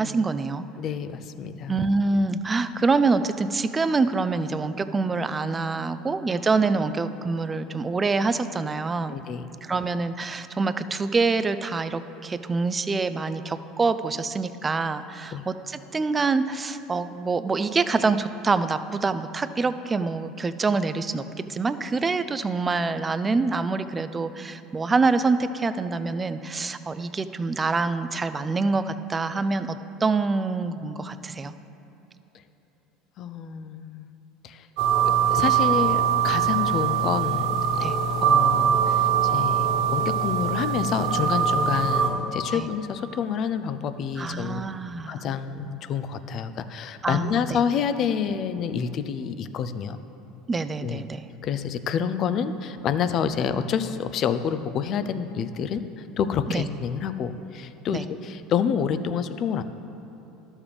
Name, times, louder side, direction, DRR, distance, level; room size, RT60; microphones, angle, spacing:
voice 1, 0.0-0.6 1.7-9.2 9.6-21.2 21.5-31.5 37.8-38.0 42.5-42.7 44.2-45.2 47.0-47.6 50.5-51.2 56.5-56.7 57.9-58.1, right 4 dB, 25° right, 12 dB, 0.4 m, -26 dB
voice 2, 0.8-1.8 9.1-9.5 15.3-15.4 33.2-34.1 34.4-34.7 35.3-37.6 38.2-44.6 45.1-50.0 50.8-51.0 51.4-59.6, left 7 dB, 50° left, 11 dB, 0.4 m, -28 dB
sound 1, 34.8-42.1, right 7 dB, 70° right, 2.0 m, -22 dB
12.0 x 7.1 x 3.4 m, 2.9 s
supercardioid pair, 90°, 0 cm